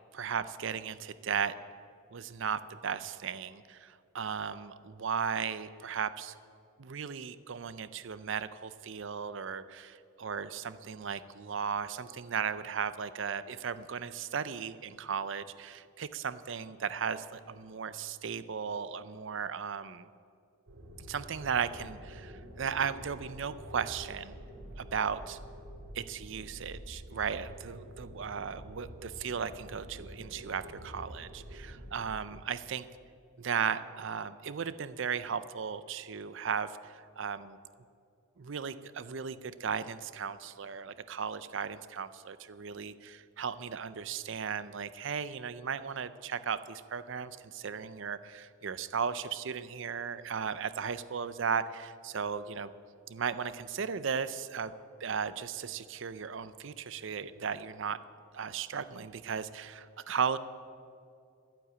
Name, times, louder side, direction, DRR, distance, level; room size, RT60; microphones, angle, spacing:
voice 1, 0.1-1.5 2.1-6.3 6.8-20.1 21.1-24.4 24.8-25.4 25.9-32.8 33.4-37.6 38.4-52.7 53.1-54.7 55.0-58.0 58.3-60.4, right 6 dB, 60° right, 14 dB, 0.5 m, -36 dB
sound 1, 20.7-32.1, equal, 80° right, 2.9 m, -48 dB
11.0 x 9.8 x 8.5 m, 2.4 s
head